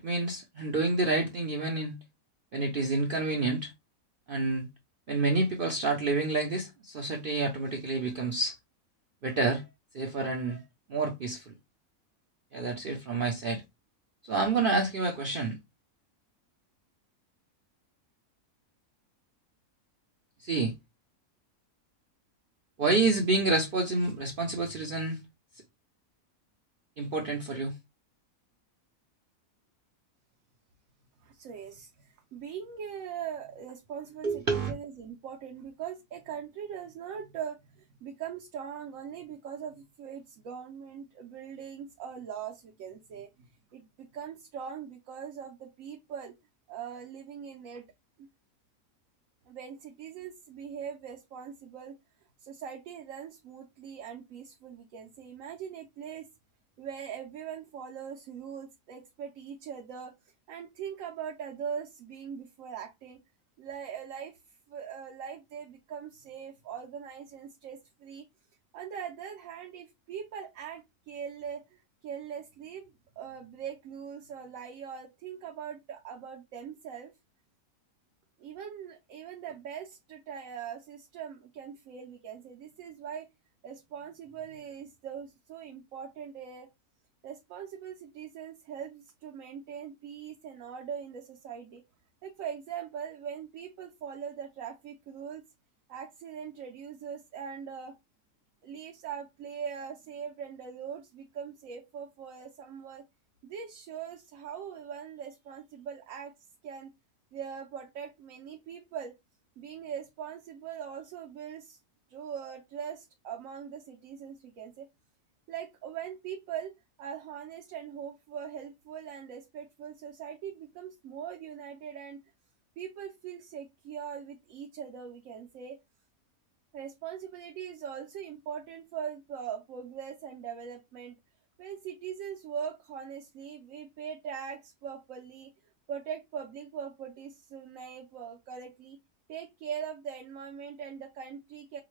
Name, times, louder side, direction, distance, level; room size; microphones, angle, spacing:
voice 1, 0.0-2.0 2.5-3.7 4.3-4.7 5.1-8.5 9.2-9.6 9.9-10.6 10.9-11.5 12.5-13.6 14.2-15.6 20.4-20.7 22.8-25.2 27.0-27.7 34.2-34.7, right 3 dB, 55° right, 0.6 m, -28 dB
voice 2, 31.2-46.3 46.7-47.9 48.2-48.3 49.5-52.0 52.4-56.3 56.8-60.1 60.5-63.2 63.6-64.4 64.7-68.3 68.7-77.1 78.4-83.3 83.6-86.7 87.2-91.8 92.2-95.4 95.9-98.0 98.6-103.0 103.4-106.3 106.6-106.9 107.3-109.2 109.6-111.8 112.1-114.9 115.5-116.7 117.0-122.2 122.8-125.8 126.7-131.2 131.6-135.5 135.9-139.0 139.3-141.8, right 8 dB, 70° right, 1.0 m, -41 dB
4.8 x 2.1 x 3.1 m
omnidirectional pair, 1.5 m